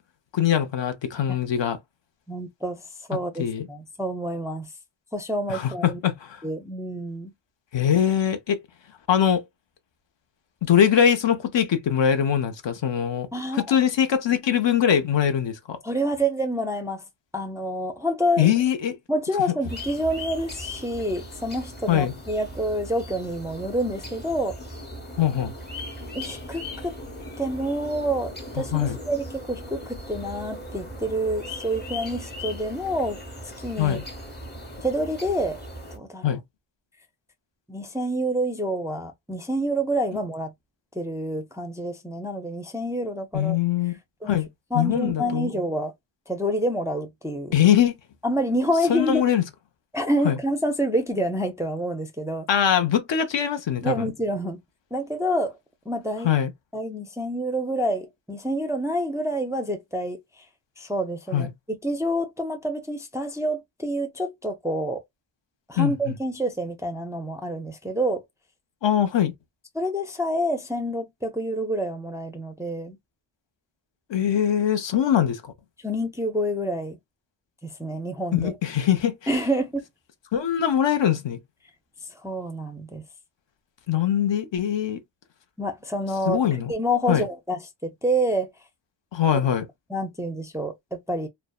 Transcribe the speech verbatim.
国なのかなっていや、感じがほんとあっそうですて。ね。そう思います。保証もいっぱいありますし、うん。ええ、え、あのどれぐらいその固定給ってもらえるもんなんすか？その、普ああ。通に生活できる分ぐらいもらえるんですか？それは全然もらえます。あの、ほんと、ええ、え、もちろんその劇場によるし、その人はい。の契約状況にもよるんですけどはんはん。低くっても、あ、私の知はい。り合いで結構低くってなって言ってる、そういうピアニストでも、月にはい。手取りで、どうだはい。ろう、にせんユーロ以上は、にせんユーロぐらいはもらってる感じですね。なのでにせんユーロだうーから、ん、はい、日30本だ万円以と上は手取りでもらうっていう。ええ！あんまり日本そんな円でもらえるんすか？はい。換算するべきではないとは思うんですけど。ああ、物価が違いますよね、多ね、も分。ちろん。だけど、ま、だいはい。たいにせんユーロぐらい、にせんユーロないぐらいは絶対、そうですね。はい。劇場とまた別にスタジオっていうちょっとこう、半分うんうん。研修生みたいなのもあるんですけどああ、はい。それでさえせんろっぴゃくユーロぐらいはもらえるので。ええ、そうなんですか？初任給超えぐらいですね、日本で。ええ、そそんなもらえるんすね。そうなんです。なんで、ええ、ま、その、すごいな。国も補はい。助を出してて、はいはい。なんて言うんでしょう、やっぱり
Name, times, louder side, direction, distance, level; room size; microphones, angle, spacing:
voice 1, 0.3-1.8 3.4-3.7 5.5-6.4 7.7-8.6 9.1-9.4 10.6-13.3 13.5-15.8 18.4-19.0 21.9-22.1 25.2-25.5 28.6-29.0 33.8-34.0 36.2-36.4 43.3-44.0 44.3-44.5 44.7-45.5 47.5-48.0 48.9-49.4 50.2-50.4 52.5-54.1 56.2-56.5 61.3-61.5 65.8-66.1 68.8-69.3 74.1-75.4 78.3-79.1 80.3-81.4 83.9-85.0 86.3-86.7 87.1-87.2 89.1-89.7, left 9 dB, 65° left, 0.6 m, -22 dB
voice 2, 2.3-4.7 5.1-6.0 6.4-7.3 13.3-13.7 15.8-17.0 17.3-18.5 19.1-24.6 26.1-27.0 27.4-33.2 33.6-34.0 34.8-35.6 36.0-36.4 37.7-40.5 40.9-43.6 44.2-44.4 44.7-45.9 46.3-47.6 48.2-49.2 49.9-52.5 53.8-54.6 54.9-55.6 55.9-56.3 56.7-60.4 60.8-61.5 61.8-65.0 65.7-68.2 69.7-73.0 75.8-77.0 77.6-78.5 79.3-79.8 82.1-83.0 85.6-88.5 89.9-91.3, equal, 5° right, 0.3 m, -28 dB
sound 1, 19.7-36.0, left 1 dB, 20° left, 0.7 m, -38 dB
2.6 x 2.1 x 2.3 m
wide cardioid pair, 85°, 49 cm